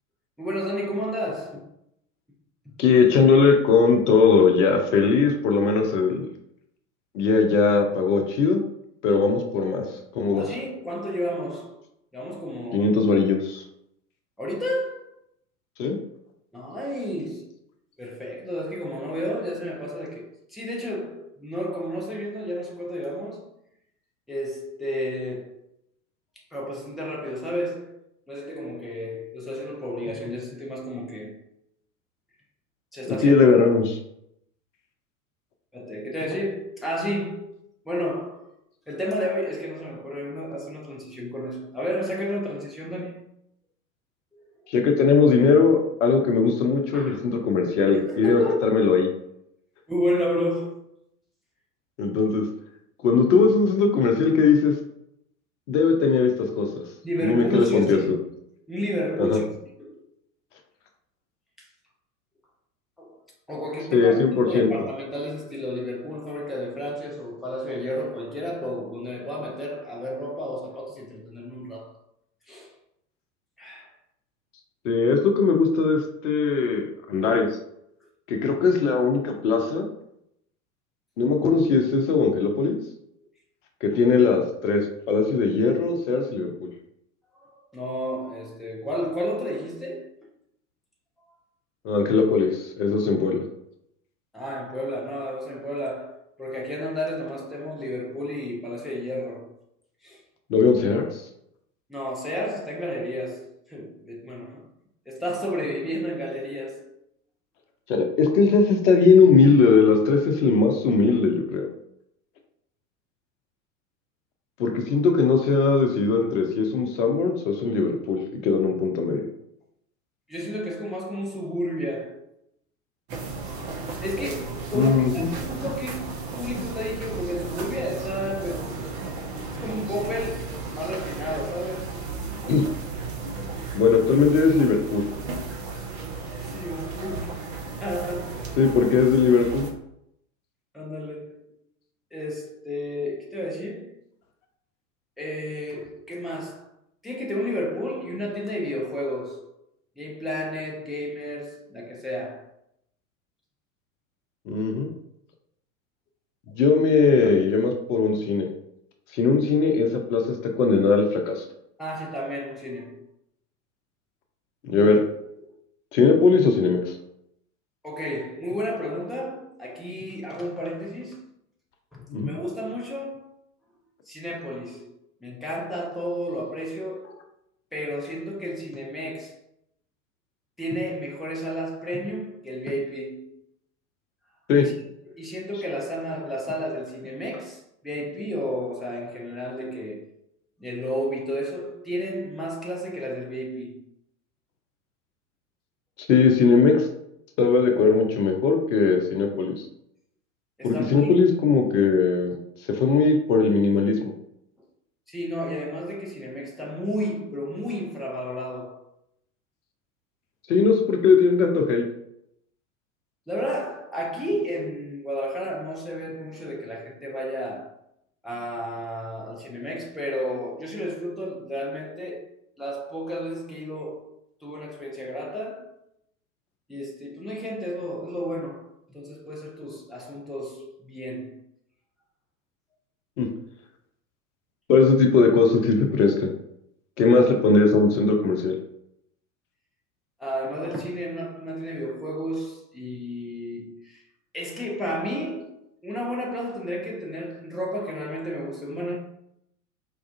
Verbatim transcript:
Buenas, Dani, ¿cómo andas? Aquí echándole con todo, ya feliz, por lo menos el día ya pagó chido, pero vamos por más. ¿Cómo ¿Ah, ves? sí? ¿Cuánto llevamos? Llevamos como... quinientos varillos. ¿Ahorita? ¿Sí? Nice. Perfecto, es que como no veo, ya se me pasa de que... Sí, de hecho, no, como no estoy viendo, ya no sé cuánto llevamos. Este... Pero pues se siente rápido, ¿sabes? No se siente como que lo estoy haciendo por obligación, ya se siente más como que se está Sí, le haciendo. ganamos. Espérate, ¿qué te voy a decir? Ah, sí. Bueno, el tema de hoy es que no se me ocurre una- hacer una transición con eso. A ver, saca una transición, Dani. Ya que tenemos dinero, algo que me gusta mucho es el centro comercial. Ir a gastármelo ahí. Muy buena, bro. Entonces, cuando tú vas a un centro comercial que dices, debe tener estas cosas, dime qué Liverpool le sí o pondrías sí. tú. Un Liverpool sí Ajá. o sí. O cualquier Sí, tipo cien por ciento. departamental de ese estilo. Liverpool, Fábrica de Francia o Palacio de Hierro, cualquiera, pero donde me pueda meter a ver ropa o zapatos y entretenerme un rato. Sí, es lo que me gusta de este Andares, que creo que es la única plaza, no me acuerdo si es esa o Angelópolis, que tiene las tres, Palacio de Hierro, Sears y Liverpool. No, este, ¿cuál, cuál otra dijiste? Angelópolis, eso es en Puebla. Ah, en Puebla, no, eso es en Puebla. Porque aquí en Andares nomás tenemos Liverpool y Palacio de Hierro. ¿No veo un Sears? No, Sears está en galerías. Bueno, está sobreviviendo en galerías. Chale, es que el Sears está bien humilde, de las tres es el más humilde, yo creo. Porque siento que no se ha decidido entre si es un Sanborns o es un Liverpool, y queda en un punto medio. Yo siento que es como más como un suburbia. Es que, una cosa, Mm, no sé por qué público está dirigido, porque el suburbia está, pues, es como un Coppel más refinado, ¿sabes? bueno, actualmente es Liverpool. Sí, Liverpool. Sí, porque es de Liverpool. Ándale. Este, ¿qué te iba a decir? Eh, ¿qué más? Tiene que tener un Liverpool y una tienda de videojuegos. Game Planet, Gamers, la que sea. Ujú. Yo me iría más por un cine. Sin un cine, esa plaza está condenada al fracaso. Ah, sí, también un cine. Y a ver, ¿Cinépolis o Cinemex? Ok, muy buena pregunta. Aquí hago un paréntesis. Me Ujú. gusta mucho Cinépolis. Me encanta todo, lo aprecio, pero siento que el Cinemex tiene mejores salas premium que el V I P. Y, Sí, si- y siento que las, sana- las salas del Cinemex, V I P o, o sea, en general de que el lobby y todo eso, tienen más clase que las del V I P. sí, Cinemex sabe decorar mucho mejor que Cinépolis. Está Porque muy... Cinépolis como que se fue muy por el minimalismo. Sí, no, y además de que Cinemex está muy, pero muy infravalorado. Sí, no sé por qué le tienen tanto hate. La verdad, aquí en Guadalajara no se ve mucho de que la gente vaya a- al Cinemex, pero yo sí lo disfruto realmente. Las pocas veces que he ido tuve una experiencia grata y este, pues no hay gente, es lo, es lo bueno. Entonces puedes hacer tus asuntos bien. Mm, Para ese tipo de cosas sí se presta. ¿Qué Sí. más le pondrías a un centro comercial? Además del cine, una, una tienda de videojuegos y... Es que para mí, una buena plaza tendría que tener ropa que realmente me guste. Un buen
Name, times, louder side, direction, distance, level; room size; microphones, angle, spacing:
voice 1, 0.4-1.6 2.7-2.8 10.3-11.8 12.1-12.9 14.4-15.1 16.5-17.5 18.0-23.5 24.3-25.6 26.5-28.0 28.3-31.4 32.9-33.3 35.7-37.6 37.8-38.5 38.9-43.2 44.3-44.4 46.9-48.5 49.9-50.8 57.0-58.2 58.7-59.4 59.8-60.0 63.0-63.2 63.5-64.1 64.5-71.9 72.5-72.7 73.6-73.9 87.4-90.1 94.3-99.5 100.0-100.2 101.9-104.7 105.1-106.9 120.3-122.3 124.0-128.8 129.5-132.0 136.2-137.4 137.8-138.5 140.7-141.4 142.1-143.9 145.2-146.7 147.0-149.5 150.0-152.4 161.8-163.0 164.7-164.9 165.4-165.6 167.8-171.2 171.9-173.3 174.1-177.2 177.7-179.4 180.6-183.3 184.6-184.7 185.0-190.1 190.6-193.8 200.6-201.3 205.1-208.8 213.3-217.7 218.2-222.2 222.6-224.1 224.4-225.7 226.7-231.4 237.0-237.3 240.2-244.0 244.3-248.9, equal, ahead, 0.6 m, -32 dB
voice 2, 2.8-6.2 7.1-8.6 9.0-9.8 10.1-10.4 12.7-13.6 15.8-16.0 33.1-33.8 44.7-49.1 52.0-52.4 53.0-54.7 55.7-56.8 57.2-58.2 59.2-59.4 63.9-64.7 74.8-77.5 78.3-79.9 81.2-82.8 83.8-86.7 91.8-93.4 100.5-101.1 107.9-111.7 114.6-119.2 124.7-125.3 132.5-132.6 133.7-135.0 138.6-139.7 154.5-154.9 156.6-158.5 159.1-161.4 164.6-165.0 165.9-167.0 172.1-172.3 184.5-184.7 196.0-196.9 197.4-199.5 200.6-202.4 202.7-204.1 210.5-211.8 233.2-233.3 234.7-236.3 237.0-238.5, left 5 dB, 55° left, 0.7 m, -20 dB
sound 1, 123.1-139.7, right 3 dB, 50° right, 0.8 m, -34 dB
4.6 x 2.4 x 2.5 m
figure-of-eight pair, 85°, 43 cm